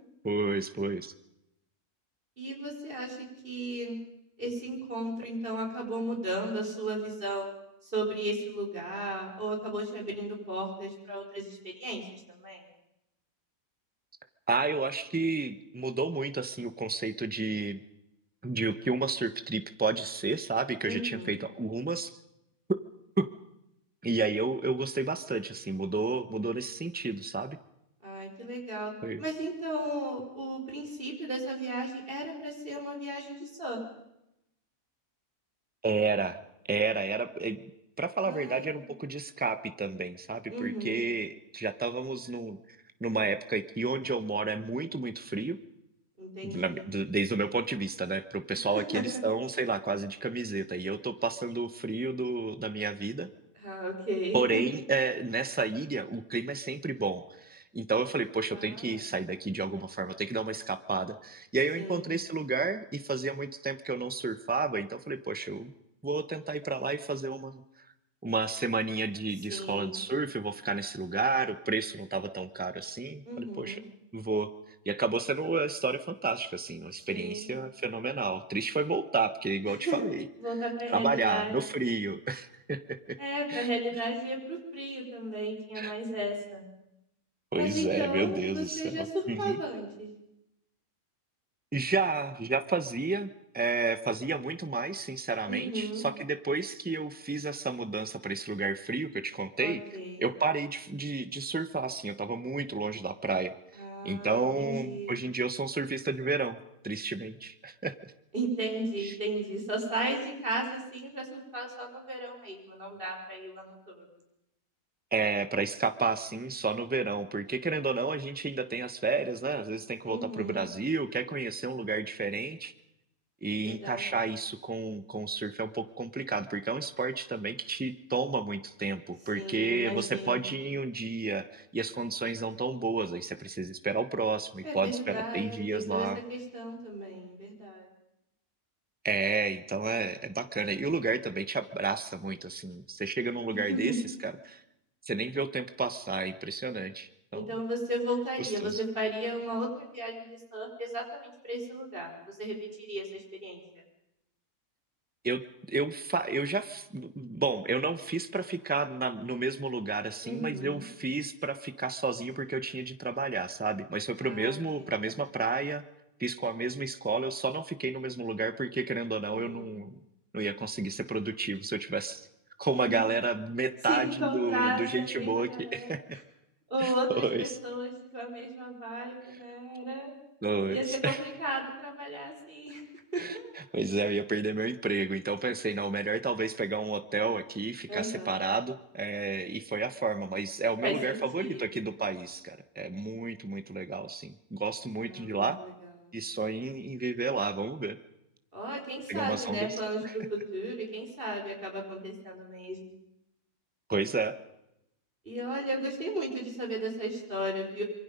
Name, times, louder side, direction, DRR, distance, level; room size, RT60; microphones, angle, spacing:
voice 1, 0.2-1.1 14.5-17.8 18.4-22.2 23.2-23.3 24.0-27.6 29.0-29.2 35.8-36.4 36.7-37.6 38.0-42.6 43.0-45.6 46.4-53.3 54.3-65.7 66.0-67.6 68.2-73.8 74.1-74.5 74.9-80.2 80.9-83.2 83.5-83.7 85.7-85.9 87.5-89.6 91.7-93.3 93.5-99.8 100.2-108.1 109.0-109.2 115.1-122.7 123.4-136.2 139.0-144.0 144.2-144.6 145.1-147.5 148.4-148.8 155.2-155.4 155.7-165.8 166.2-169.9 170.3-172.3 172.6-176.2 176.8-177.4 179.3-179.4 180.4-181.2 183.2-183.4 183.7-195.6 196.1-198.0 199.1-199.7 200.0-200.1 203.9-204.3, right 3 dB, 5° right, 11 dB, 0.9 m, -31 dB
voice 2, 2.4-3.2 3.4-4.0 4.4-7.5 7.8-12.6 20.8-21.4 28.0-28.9 29.2-33.8 38.2-38.8 40.5-41.0 46.2-46.9 48.5-49.0 53.6-54.6 58.5-59.1 61.8-62.1 69.5-70.0 73.3-73.8 77.1-77.5 79.7-80.0 80.4-81.6 83.2-86.6 87.5-90.1 95.5-96.1 99.6-100.3 103.7-105.2 108.3-114.1 120.0-120.6 123.5-124.1 129.3-130.5 134.6-137.9 143.5-144.0 147.3-153.6 160.2-160.8 164.2-165.0 169.3-169.8 172.7-173.0 173.9-176.0 176.7-180.1 180.7-182.8 183.1-183.6 187.9-188.4 190.8-191.9 195.0-196.2 198.5-203.0 205.3-207.8, right 1 dB, 35° right, 0 dB, 5.9 m, -35 dB
26.0 x 23.5 x 5.3 m, 0.83 s
omnidirectional pair, 1.5 m